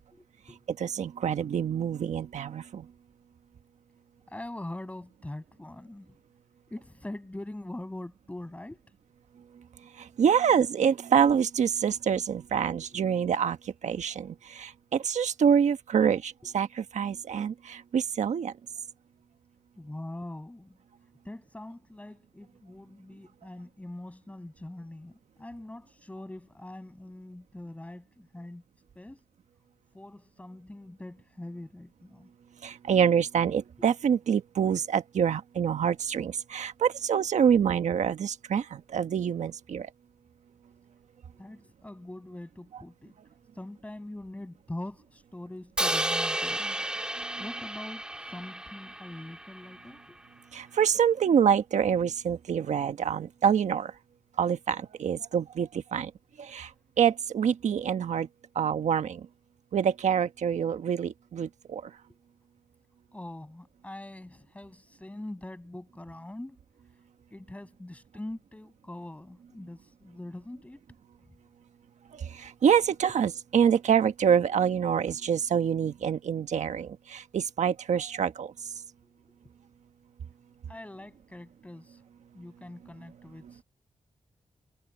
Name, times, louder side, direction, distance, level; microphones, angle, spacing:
voice 1, 0.1-0.6 4.3-6.2 6.7-8.8 12.9-13.0 19.8-20.8 21.2-28.6 28.9-29.2 29.9-32.3 41.4-43.1 43.5-46.8 47.4-50.2 63.1-66.6 67.3-70.8 79.3-79.4 80.7-82.0 82.3-83.6, left 1 dB, 10° left, 6.4 m, -43 dB
voice 2, 0.7-2.9 10.0-18.5 32.6-39.9 47.3-47.4 50.5-53.9 54.4-56.1 56.4-56.7 57.0-58.3 58.5-59.3 59.7-61.9 72.1-78.5, right 8 dB, 85° right, 1.3 m, -26 dB
Crash cymbal, 45.8-50.0, right 1 dB, 5° right, 2.3 m, -32 dB
wide cardioid pair, 155°, 12 cm